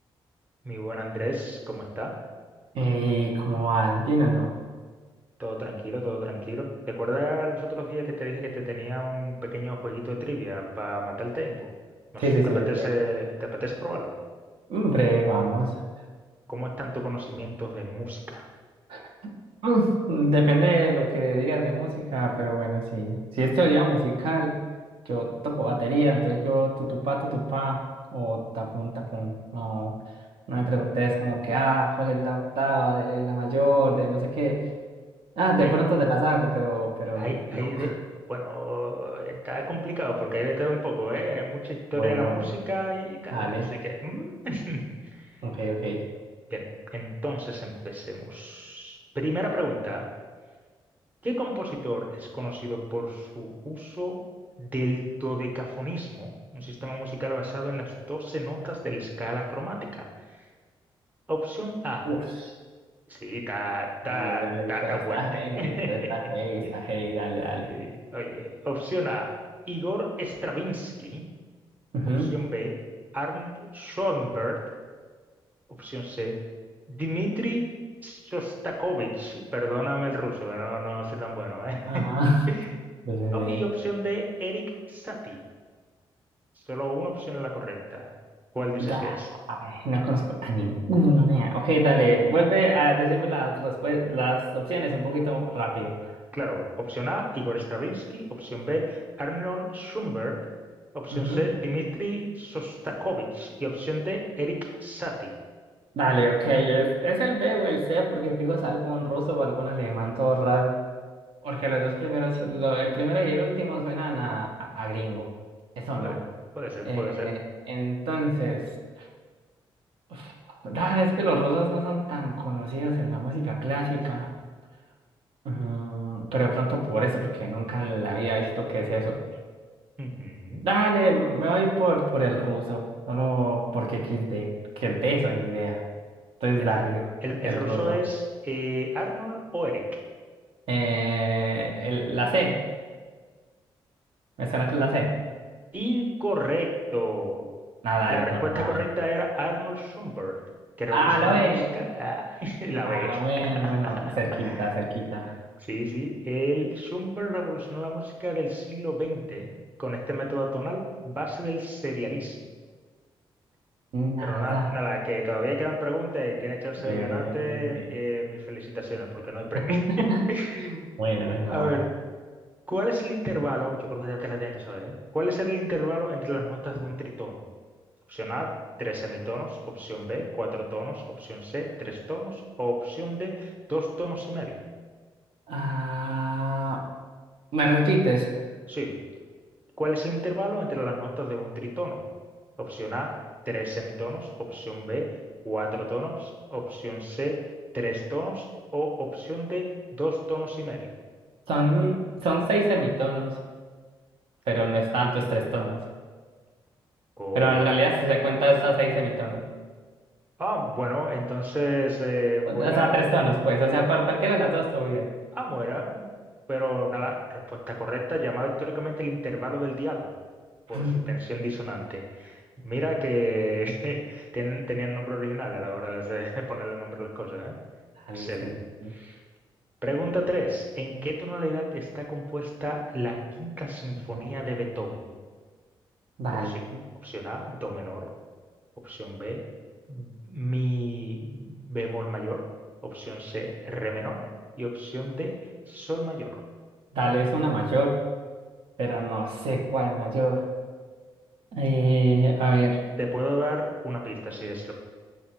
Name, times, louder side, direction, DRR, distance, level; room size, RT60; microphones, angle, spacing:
voice 1, 0.6-2.1 5.4-11.7 12.1-12.4 12.7-14.1 16.5-18.5 35.6-35.8 37.1-38.0 38.3-45.5 46.5-50.1 51.2-54.2 54.6-60.5 61.3-62.1 63.1-66.1 66.6-66.9 67.7-69.3 69.7-71.2 72.1-72.7 73.1-74.6 75.8-76.4 76.9-77.6 78.0-82.0 82.5-82.7 83.3-85.4 86.6-88.1 88.5-89.3 96.3-100.4 100.9-105.3 116.0-116.2 116.5-117.3 130.0-130.6 136.6-136.8 137.2-139.8 145.7-147.5 148.1-150.4 150.8-154.8 155.6-159.5 159.8-162.5 164.2-171.1 171.4-171.9 172.7-177.4 178.1-178.5 178.8-184.6 188.7-189.0 189.8-192.0 192.6-193.2 193.5-195.1 195.4-197.4 197.7-200.9 207.2-207.6 210.4-212.9 213.7-214.1 215.3-216.1 216.5-220.1 220.7-227.6 228.1-228.6 228.9-229.2 229.8-235.2 236.4-236.6 237.0-238.1 238.8-239.4 239.9-242.4 242.8-244.2 244.6-245.3 245.7-246.3 253.0-254.7, equal, 15° right, 0 dB, 0.6 m, -31 dB
voice 2, 2.7-4.5 12.2-12.9 14.7-15.7 18.9-19.3 19.6-24.6 25.1-27.8 28.1-30.0 30.5-34.6 35.4-37.9 41.9-42.5 43.3-43.7 45.4-46.0 62.0-62.5 64.1-67.7 71.9-72.4 81.9-82.4 83.0-83.6 88.8-89.2 89.6-96.1 101.1-101.4 105.9-110.8 111.4-115.3 115.8-116.2 116.8-117.4 117.7-118.6 120.1-120.3 120.6-124.3 125.4-129.2 130.6-134.5 134.8-135.8 136.4-137.1 137.4-138.0 140.7-142.6 144.4-145.2 147.8-148.8 150.9-151.7 152.9-155.3 163.9-164.7 166.8-167.8 169.7-170.3 171.0-171.7 185.5-186.8 187.5-188.4 201.5-203.4 204.5-205.8 207.3-209.4 212.5-215.1 220.7-221.0 228.1-228.6 228.8-228.9 234.1-234.3 236.2-236.8 246.9-248.0 248.8-250.4 251.5-252.8, right 2 dB, 75° right, 0 dB, 0.5 m, -25 dB
5.7 x 2.1 x 2.9 m, 1.5 s
cardioid pair, 85°, 10 cm